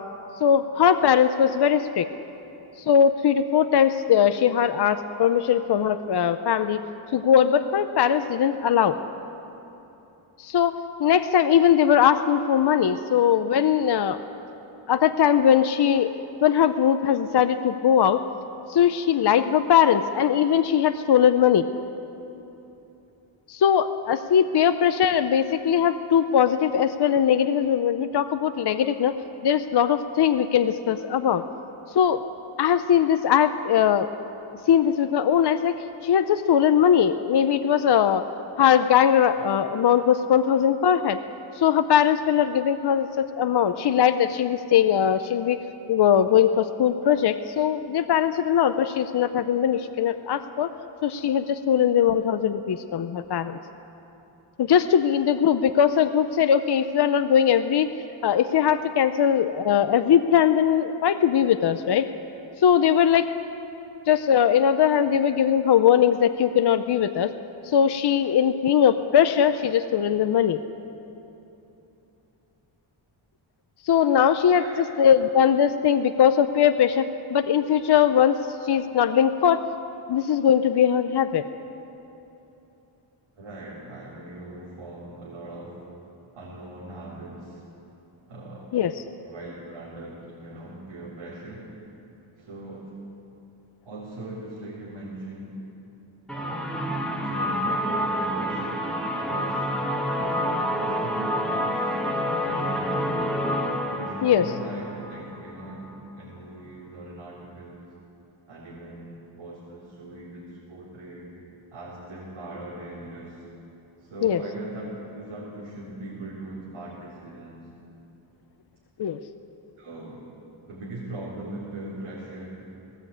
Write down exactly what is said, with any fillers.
So her parents was very strict. So three to four times uh, she had asked permission from her uh, family to go out, but her parents didn't allow. So next time even they were asking for money. So when uh, at that time when she when her group has decided to go out, so she lied her parents and even she had stolen money. So, uh, see, peer pressure basically have two positive as well and negative as well. When we talk about negative, now there is a lot of things we can discuss about. So, I have seen this. I have uh, seen this with my own eyes. Like she had just stolen money. Maybe it was uh, her gang uh, amount was one thousand per head. So her parents were not giving her such amount. She lied that she'll be staying. Uh, she'll be uh, going for school project. So their parents had allowed, but she's not having money. She cannot ask for. So she had just stolen the one thousand rupees from her parents just to be in the group because the group said, okay, if you are not going every, uh, if you have to cancel uh, every plan, then why to be with us, right? So they were like, just uh, in other hand, they were giving her warnings that you cannot be with us. So she, in being a pressure, she just stolen the money. So now she had just uh, done this thing because of peer pressure, but in future, once she's not being caught, this is going to be her habit. Right, and you form a lot of unknown habits uh, Yes. while you're under, you know, peer pressure. So also, just like you mentioned, uh, let's talk about the peer pressure because peer pressure becomes uh, is Yes. glorified, like you know, in in movies or in articles, and even personal stories. It's portrayed as this hard or dangerous. So I Yes. guess that that pushes people towards bad decisions. Yes. So the biggest problem with peer pressure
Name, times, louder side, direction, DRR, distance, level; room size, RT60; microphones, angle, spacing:
voice 1, 0.4-2.1 2.9-6.8 7.1-9.0 10.4-10.7 11.0-14.2 14.9-16.1 16.4-18.2 18.7-21.7 23.5-29.1 29.4-31.4 31.9-32.2 32.6-34.1 34.7-35.7 36.0-38.2 38.6-41.2 41.6-45.6 45.9-50.7 51.0-53.6 54.6-57.9 58.2-62.1 62.6-63.3 64.1-67.3 67.7-70.6 73.8-78.4 78.6-79.6 80.1-81.5 88.7-88.9 104.2-104.4 114.2-114.4 119.0-119.2, left 9 dB, 55° left, 10 dB, 0.6 m, -20 dB
voice 2, 83.4-85.9 86.3-87.6 88.3-88.7 89.2-91.7 92.4-92.9 93.8-95.6 96.3-96.7 97.2-99.7 100.2-101.9 102.4-103.4 103.9-105.8 106.2-107.8 108.5-111.3 111.7-113.5 114.0-117.6 119.8-120.2 120.6-122.5, right 1 dB, 80° right, -6 dB, 3.9 m, -39 dB
sound 1, 96.3-106.0, equal, ahead, 1.6 m, -28 dB
18.5 x 17.5 x 8.5 m, 3.0 s
wide cardioid pair, 180°, 49 cm